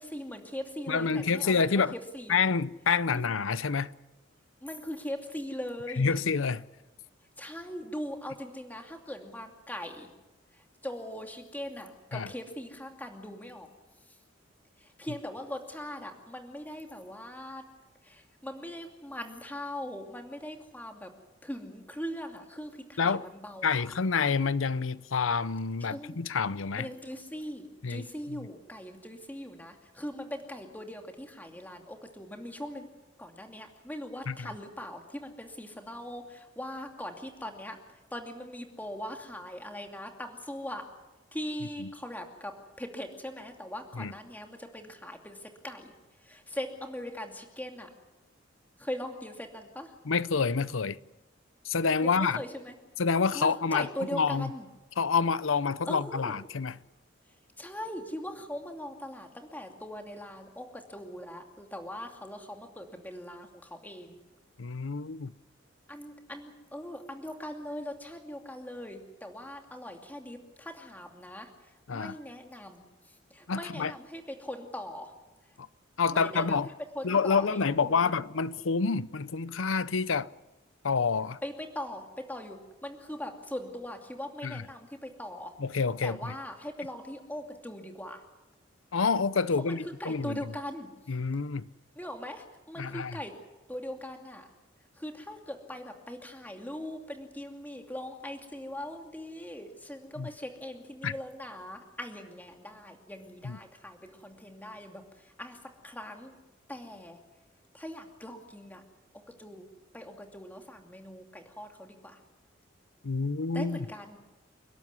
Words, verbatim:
ซีเหมือน เค เอฟ ซี เลยมันมันเคแต่ที่อฟซีอะไรที่แบบร่อยกว่า เค เอฟ ซี อฟซีแป้งแป้งหนาๆใช่ไหมมันคือ เค เอฟ ซี เลยเคเอฟซีเลยใช่ดูเอาจริงๆนะถ้าเกิดมาไก่โจชิคเก้นอะกับ เค เอฟ ซี ข้างกันดูไม่ออกเพียงแต่ว่ารสชาติอะมันไม่ได้แบบว่ามันไม่ได้มันเท่ามันไม่ได้ความแบบถึงเครื่องอะเครื่องพริกไทแล้วยมันเบาไก่กว่าข้างในมันยังมีความแบบชุ่มชุ่มฉ่ำอยู่ไหมมันยังจุยซี่จุยซี่อยู่ไก่ยังจุยซี่อยู่นะคือมันเป็นไก่ตัวเดียวกับที่ขายในร้านโอกาจูมันมีช่วงหนึ่งก่อนหน้าเนี้ยไม่รู้ว่าทันหรือเปล่าที่มันเป็นซีซัน a ลว่าก่อนที่ตอนเนี้ยตอนนี้มันมีโปรว่าขายอะไรนะตำซั่วที่คอลแลบกับเผ็ดๆใช่ไหมแต่ว่าก่อนหน้านี้มันจะเป็นขายเป็นเซตไก่เซตอเมริกันชิคเก้นอะเคยลองกินเซตนั้นปะไม่เคยไม่เคยแสดงว่าไม่เคยใช่ไหมแสดงว่าเขาเอามาไก่ตัวทดลองเดียวกันเขาเอามาลองมาทดเอลองตลาดใช่อไหมใช่คิดว่าเขามาลองตลาดตั้งแต่ตัวในร้านโอกาจูแล้วแต่ว่าเขาแล้วเขามาเปิดเป็นเป็นร้านของเขาเองอืมอันอันเอออันเดียวกันเลยรสชาติเดียวกันเลยแต่ว่าอร่อยแค่ดิฟถ้าถามนะอ่าไม่แนะนำไม่อ่ะทำไมแนะนำให้ไปทนต่อเอาแต่ไม่แต่บอกแนะนำให้ไปทนแล้วต่อแล้วแล้วไหนบอกว่าแบบมันคุ้มมันคุ้มค่าที่จะต่อไปไปต่อไปต่ออยู่มันคือแบบส่วนตัวคิดว่าไม่แนะอ่านำที่ไปต่อโอเคโอเคแต่โอเคว่าให้ไปลองที่โอกระจูดีกว่าอ๋อโอกระจูเพราะก็มีมันคือไก่ก็มีเหตัวมือนกันเดียวกันอืมนึกออกไหมมันคืออ่าไก่ตัวเดียวกันอ่ะคือถ้าเกิดไปแบบไปถ่ายรูปเป็นกิมมิกลงไอจีว่าดีฉันก็มาเช็คเอนที่นี่แล้วนะอ่ะอย่างเงี้ยได้อย่างนี้ได้ถ่ายเป็นคอนเทนต์ได้อย่างแบบอ่ะสักครั้งแต่ถ้าอยากลองกินอะโอกาจูไปโอกาจูแล้วสั่งเมนูไก่ทอดเขาดีกว่าอืได้เหมือนมกัน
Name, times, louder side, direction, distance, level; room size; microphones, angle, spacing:
voice 1, 0.0-2.4 3.1-3.2 4.6-6.2 7.4-10.1 10.5-13.7 14.8-17.6 18.0-21.1 21.4-23.7 25.8-26.3 26.7-32.9 33.2-37.8 38.1-40.9 41.3-45.9 46.2-47.9 48.8-49.9 52.0-52.7 53.3-54.7 55.8-56.3 57.6-64.2 65.9-75.2 76.1-78.1 81.4-85.6 86.0-88.2 89.5-91.0 92.0-93.4 93.7-94.5 95.0-106.4 106.7-107.2 107.7-108.9 109.1-109.7 109.9-112.2 113.5-114.2, left 1 dB, 10° left, 2.6 m, -41 dB
voice 2, 0.9-1.9 2.3-3.9 6.0-6.6 12.1-12.3 23.0-23.2 23.6-26.9 27.8-28.4 34.3-34.5 41.8-41.9 43.9-44.1 50.1-51.0 51.6-52.4 53.0-54.5 55.0-56.8 64.6-65.3 71.9-72.1 73.5-73.9 76.0-76.7 77.0-80.3 80.8-81.4 84.4-84.6 85.6-86.3 88.9-90.4 91.1-91.6 92.8-93.2 100.2-100.3 101.0-101.1 103.4-103.6 113.0-113.8, left 5 dB, 80° left, 0.7 m, -28 dB
29.5 x 12.5 x 9.7 m
head